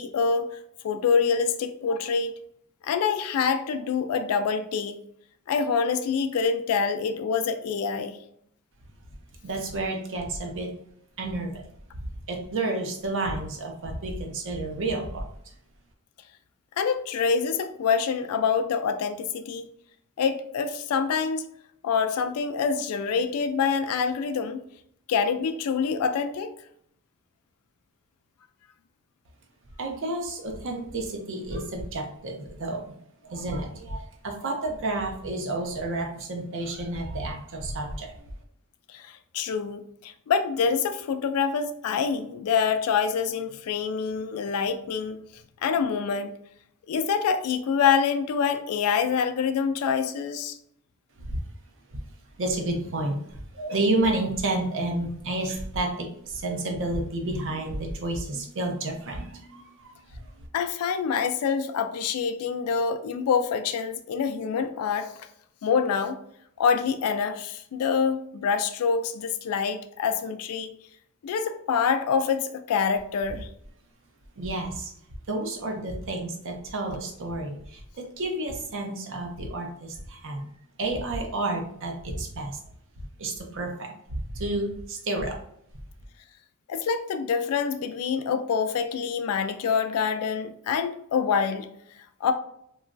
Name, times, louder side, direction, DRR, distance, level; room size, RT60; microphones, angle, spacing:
voice 1, 0.0-2.3 2.8-5.0 5.5-8.2 16.8-19.7 20.2-21.4 21.8-24.6 25.1-26.5 38.9-45.2 45.6-46.3 46.9-50.6 60.5-65.3 65.6-66.2 66.6-70.7 71.2-73.5 86.7-91.7 92.2-92.3, left 6 dB, 75° left, 9 dB, 0.3 m, -26 dB
voice 2, 9.4-10.7 11.2-11.6 12.3-15.3 29.8-32.8 33.2-38.3 51.2-51.4 52.4-60.2 74.4-74.9 75.3-80.5 80.8-82.6 83.2-85.4, right 2 dB, 60° right, 3 dB, 0.6 m, -30 dB
3.0 x 2.3 x 2.4 m, 0.71 s
head